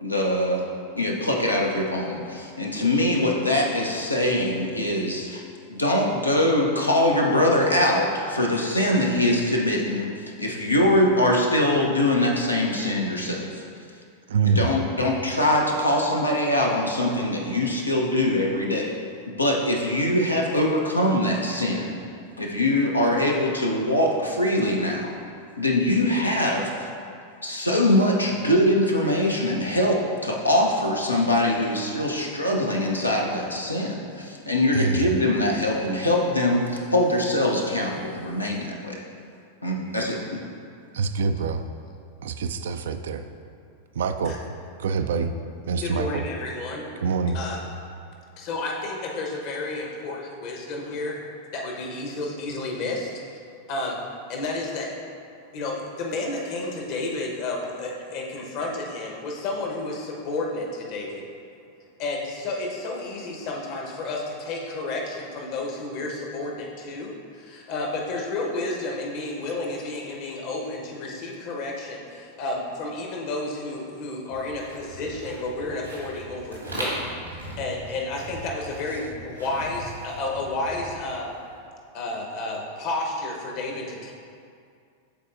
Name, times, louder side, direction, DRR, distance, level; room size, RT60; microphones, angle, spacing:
voice 1, 0.0-0.6 0.9-5.4 5.7-13.7 14.4-18.9 19.3-22.0 22.4-25.2 25.6-26.9 27.4-39.0 39.6-40.4, left 1 dB, 85° left, -1 dB, 0.7 m, -23 dB
voice 2, 14.3-14.7 34.7-35.0 40.9-41.6 42.2-43.2 43.9-44.4 44.8-45.3 45.7-46.2 47.0-47.4, right 5 dB, 60° right, 8 dB, 0.3 m, -25 dB
voice 3, 45.8-46.9 47.3-47.6 48.4-51.2 51.5-53.1 53.7-54.0 54.3-54.9 55.5-61.2 62.0-77.0 77.6-81.3 81.9-84.1, left 2 dB, 45° left, 0 dB, 1.0 m, -31 dB
sound 1, 74.3-81.6, right 1 dB, 85° right, 1.6 m, -38 dB
11.5 x 4.1 x 2.5 m, 2.3 s
figure-of-eight pair, 90°, 0 cm